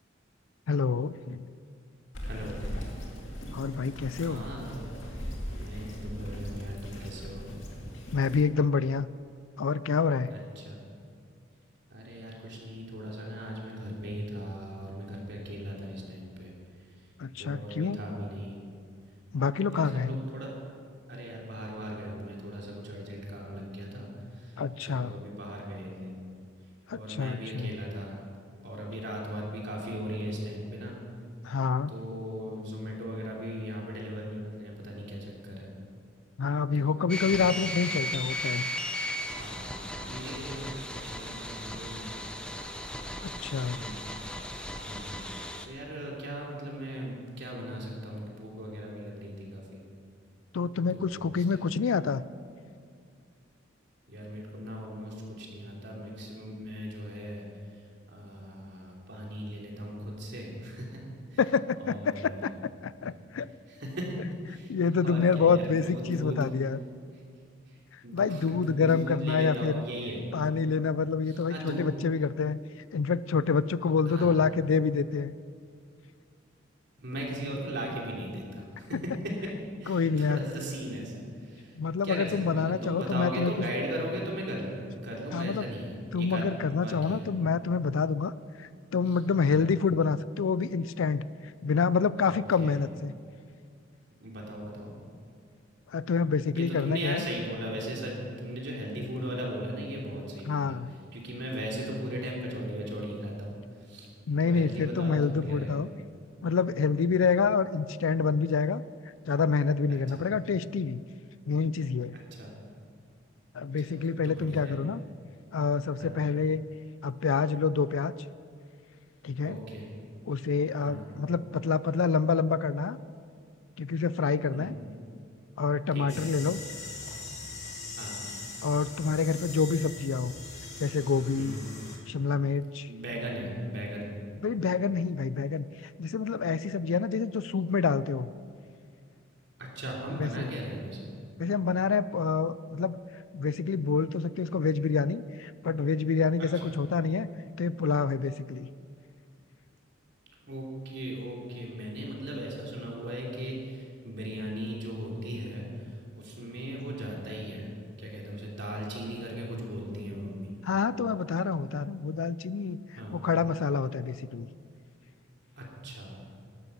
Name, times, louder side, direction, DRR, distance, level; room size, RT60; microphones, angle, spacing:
voice 1, 0.7-1.5 3.5-4.4 8.1-9.1 9.6-10.3 17.2-18.0 19.3-20.2 24.6-25.2 26.9-27.7 31.4-31.9 36.4-38.7 43.2-43.8 50.5-52.2 61.4-63.5 64.7-66.8 68.1-69.8 70.3-72.6 72.9-75.3 79.9-80.4 81.8-83.7 85.3-85.7 86.1-88.3 88.6-91.2 91.6-93.1 95.9-97.3 100.5-101.0 104.3-105.9 106.4-108.8 109.3-111.0 111.4-112.2 113.5-115.0 115.5-116.6 117.0-118.1 119.2-119.6 120.3-123.0 123.8-124.8 125.6-126.6 128.6-130.3 130.8-131.6 132.1-132.9 134.4-135.6 136.0-138.3 140.1-140.5 141.4-143.0 143.3-147.3 147.6-148.7 160.6-162.8 163.1-164.5, left 5 dB, 90° left, 18 dB, 0.4 m, -27 dB
Bird vocalization bird call bird song, 2.1-8.4, equal, 70° left, 2.1 m, -39 dB
voice 2, 2.2-2.7 4.3-4.7 5.5-7.4 10.3-10.8 11.9-16.5 17.4-18.6 19.7-20.5 21.1-26.2 26.9-28.2 28.6-31.0 31.9-35.7 36.9-37.5 39.3-42.5 43.8-44.0 44.9-49.8 50.9-51.4 54.1-57.4 58.1-61.0 61.3-61.4 61.8-62.6 63.0-63.1 63.7-64.7 65.0-66.4 67.7-67.8 68.0-70.2 71.3-71.8 74.0-74.3 77.0-79.0 79.2-79.3 79.8-81.1 81.4-81.7 82.0-84.7 85.0-86.5 86.7-87.3 89.5-89.6 92.3-92.7 94.2-94.9 96.5-100.8 101.1-103.5 103.8-104.1 104.4-105.9 107.1-107.2 109.9-110.3 112.1-112.5 113.9-114.8 116.0-116.2 119.4-119.9 120.8-121.1 124.5-124.8 125.9-126.3 128.0-128.2 131.3-131.7 132.9-134.1 139.6-141.1 146.4-146.5 150.4-157.7 158.0-160.5 163.0-163.2 165.6-166.2, equal, 60° right, -2 dB, 3.1 m, -38 dB
AT&T Cordless Phone with computer noise AM Radio, 37.1-45.7, left 1 dB, 5° left, 0.7 m, -36 dB
sound 1, 126.1-132.0, left 3 dB, 35° left, 2.0 m, -41 dB
12.5 x 12.0 x 6.1 m, 2.2 s
head